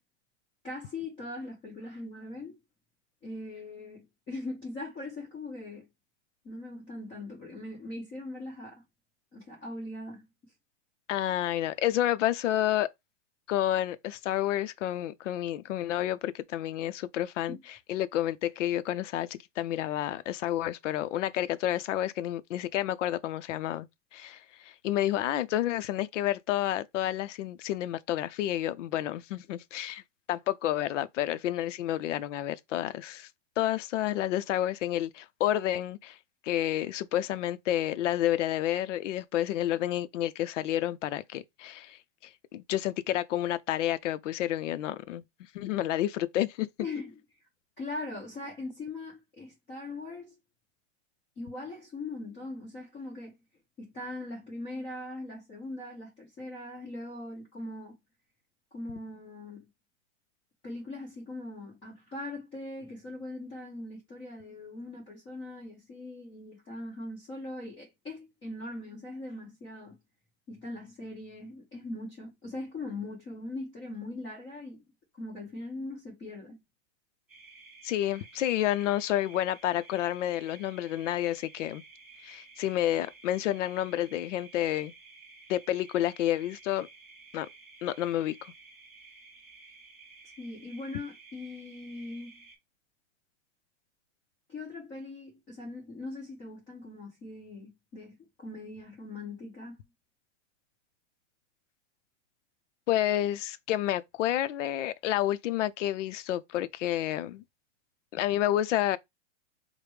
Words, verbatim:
casi todas las películas de Marvel. Eh, quizás por eso es como que no me gustan tanto, porque me, me hicieron verlas a, o sea, a obligada. Ay, no, eso me pasó con Star Wars, con, con mi, con mi novio, porque también es súper fan, y le comenté que yo cuando estaba chiquita miraba Star Wars, pero una caricatura de Star Wars que ni, ni siquiera me acuerdo cómo se llamaba. Y me dijo, ah, entonces tenés que ver toda, toda la cin- cinematografía. Y yo, bueno, tampoco, ¿verdad? Pero al final sí me obligaron a ver todas, todas, todas las de Star Wars en el orden que supuestamente las debería de ver y después en el orden en, en el que salieron para que yo sentí que era como una tarea que me pusieron y yo no, no la disfruté. Claro, o sea, encima Star Wars igual es un montón, o sea, es como que están las primeras, las segundas, las terceras, luego como, como películas así como aparte, que solo cuentan la historia de una persona y así, y están Han Solo, y e- es enorme, o sea, es demasiado. Y está en la serie, es mucho, o sea, es como mucho, una historia muy larga y como que al final uno se pierde. Sí, sí, yo no soy buena para acordarme de los nombres de nadie, así que si me mencionan nombres de gente de películas que ya he visto, no, no, no me ubico. Sí, y bueno, ¿y qué otra peli? O sea, n- no sé si te gustan como así de, de comedia romántica. Pues que me acuerde la última que he visto, porque a mí me gusta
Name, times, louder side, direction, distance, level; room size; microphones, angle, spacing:
voice 1, 0.6-2.5 3.2-5.9 6.4-8.8 9.3-10.2 17.5-17.6 46.8-47.2 47.8-50.3 51.4-53.4 53.8-58.0 58.7-59.7 60.6-70.0 70.5-74.8 75.1-76.6 90.4-92.4 94.5-99.7, left 2 dB, 15° left, 0.9 m, -40 dB
voice 2, 11.1-12.9 13.5-17.6 17.9-23.9 24.1-30.0 30.3-33.3 33.6-36.2 36.4-45.2 45.5-46.7 77.8-81.8 82.2-84.9 85.5-86.9 87.3-87.5 87.8-88.5 102.9-107.4 108.1-109.0, left 13 dB, 75° left, 0.5 m, -30 dB
sound 1, 77.3-92.6, right 3 dB, ahead, 1.2 m, -53 dB
4.9 x 2.1 x 3.1 m
supercardioid pair, 175°, 37 cm